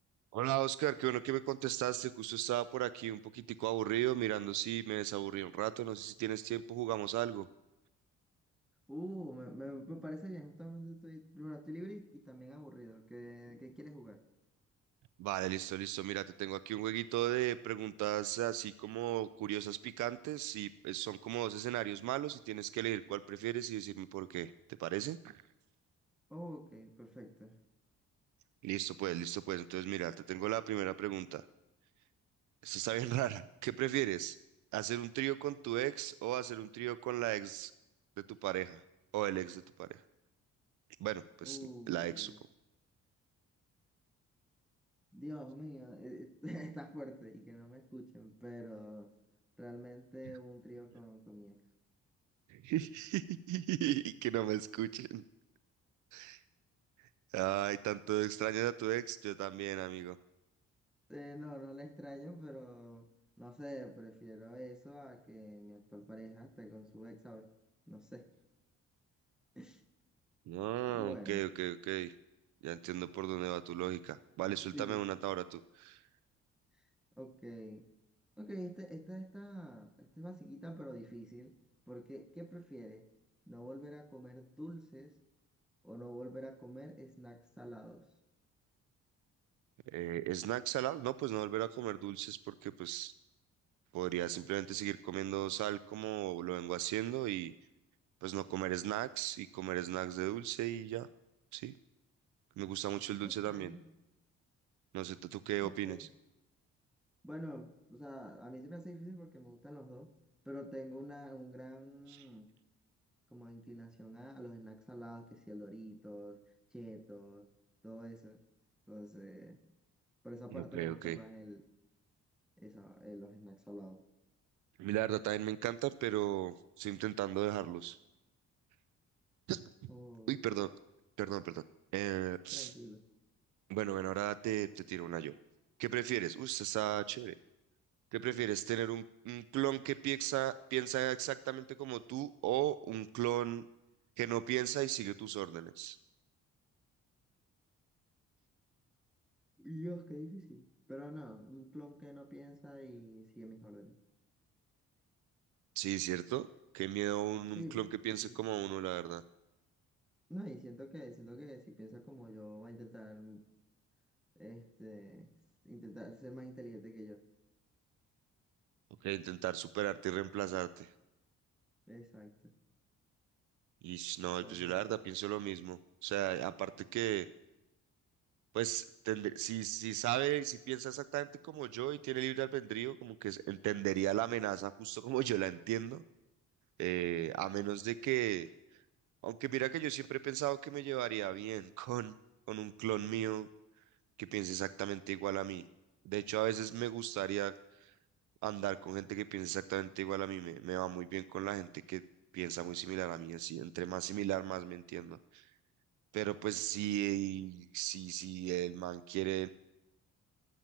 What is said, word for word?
Hola Oscar, qué bueno que me contestaste. Justo estaba por aquí un poquitico aburrido, mirando si me desaburrí un rato. No sé si tienes tiempo, jugamos algo. Uh, me, me- me parece bien. Justamente estoy, bueno, estoy libre y, y también aburrido. ¿Qué, qué quieres jugar? Vale, listo, listo. Mira, te tengo aquí un jueguito de preguntas así como curiosas picantes y pues, son como dos escenarios malos y tienes que elegir cuál prefieres y decirme por qué. ¿Te parece? Oh, ok, perfecto. Listo, pues, listo, pues. Entonces, mira, te tengo la primera pregunta. Esta está bien rara. ¿Qué prefieres? ¿Hacer un trío con tu ex o hacer un trío con la ex de tu pareja? O el ex de tu pareja. Bueno, pues la ex, Uh, supongo. Dios mío, eh, está fuerte y que no me escuchen, pero realmente un trío con, con mi ex. Y que no me escuchen. Ay, tanto extrañas a tu ex, yo también, amigo. Eh, no, no la extraño, pero no sé, prefiero eso a que mi actual pareja esté con su ex, ¿sabes? No sé. No, ok, Bueno, ok, ok. Ya entiendo por dónde va tu lógica. Vale, suéltame una sí, ahora tú. ok. Ok, esta, esta, esta, esta es basiquita pero difícil. Porque, ¿qué prefieres? ¿No volver a comer dulces o no volver a comer snacks salados? Eh, ¿snack salado? No, pues no volver a comer dulces porque pues podría simplemente seguir comiendo sal como lo vengo haciendo y pues no comer snacks y comer snacks de dulce y ya. Sí, me gusta mucho el dulce Ok, también. No sé, ¿tú tú qué ok. opines? Bueno, o sea, a mí se me hace difícil porque me gustan los dos, pero tengo una un gran como inclinación a, a los snacks salados, que si el Doritos, Cheetos, todo eso. Entonces, por esa Ok, parte me ok. gusta más el, esa, eh, los snacks salados. A mí la verdad también me encanta, pero estoy intentando dejarlos. Uy, Ok, perdón, perdón, perdón. Eh, tranquilo. bueno, bueno, ahora te, te tiro una yo. ¿Qué prefieres? Uy, esta está chévere. ¿Qué prefieres? ¿Tener un, un clon que piensa, piensa exactamente como tú o un clon que no piensa y sigue tus órdenes? Dios, qué difícil. Pero no, un clon que no piensa y sigue mis órdenes. Sí, ¿cierto? Qué miedo un, un clon que Sí, piense como uno, la verdad. no, y siento que, siento que si piensa como yo, va a intentar, este, intentar ser más inteligente que yo. Ok, intentar superarte y reemplazarte. Exacto. Y no, pues yo la verdad Ok. pienso lo mismo. O sea, aparte que, pues, tende- si, si sabe, si piensa exactamente como yo y tiene libre albedrío, como que s- entendería la amenaza justo como yo la entiendo. Eh, a menos de que, aunque mira que yo siempre he pensado que me llevaría bien con, con un clon mío que piense exactamente igual a mí. De hecho, a veces me gustaría andar con gente que piensa exactamente igual a mí. Me, me va muy bien con la gente que piensa muy similar a mí, así. Entre más similar, más me entiendo. Pero pues si, si, si el man quiere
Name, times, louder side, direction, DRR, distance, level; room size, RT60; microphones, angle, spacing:
voice 1, 0.3-7.5 15.2-24.5 24.8-25.4 28.6-31.4 32.6-34.4 34.7-37.7 38.2-38.8 39.1-40.0 41.0-41.6 41.9-42.3 52.5-55.2 56.1-56.4 57.3-60.2 70.5-72.2 72.6-76.0 89.9-93.1 93.9-97.5 98.2-101.1 101.5-101.7 102.6-103.7 104.9-106.1 112.1-112.2 120.5-121.2 124.8-128.0 129.5-129.6 130.3-130.7 131.2-131.6 131.9-132.7 133.7-135.3 135.8-137.3 138.1-143.6 144.2-146.0 155.8-156.5 156.7-159.2 169.0-170.9 173.8-177.3 178.5-186.0 186.8-188.5 189.2-192.2 192.5-193.5 194.2-195.6 196.1-197.5 197.8-197.9 198.4-202.0 202.3-205.5 206.1-209.5, right 14 dB, 75° right, 16 dB, 0.5 m, -36 dB
voice 2, 8.9-14.2 26.3-27.6 41.4-42.4 45.1-49.1 49.6-51.6 61.1-63.1 63.4-67.5 67.9-68.3 69.6-69.8 70.9-71.4 74.7-75.0 77.2-77.9 78.4-81.6 81.9-83.1 83.5-85.2 85.8-88.1 103.2-103.8 105.6-106.1 107.2-110.1 110.5-112.5 113.3-116.4 116.7-117.5 117.8-118.4 118.9-119.6 120.2-121.6 122.6-124.0 129.9-130.3 132.5-133.0 149.6-154.0 157.6-158.4 160.3-163.4 164.4-165.3 165.6-167.2 171.9-172.5 174.4-174.9, equal, ahead, 7 dB, 0.9 m, -48 dB
12.5 x 7.4 x 7.4 m, 0.97 s
cardioid pair, 90°, 30 cm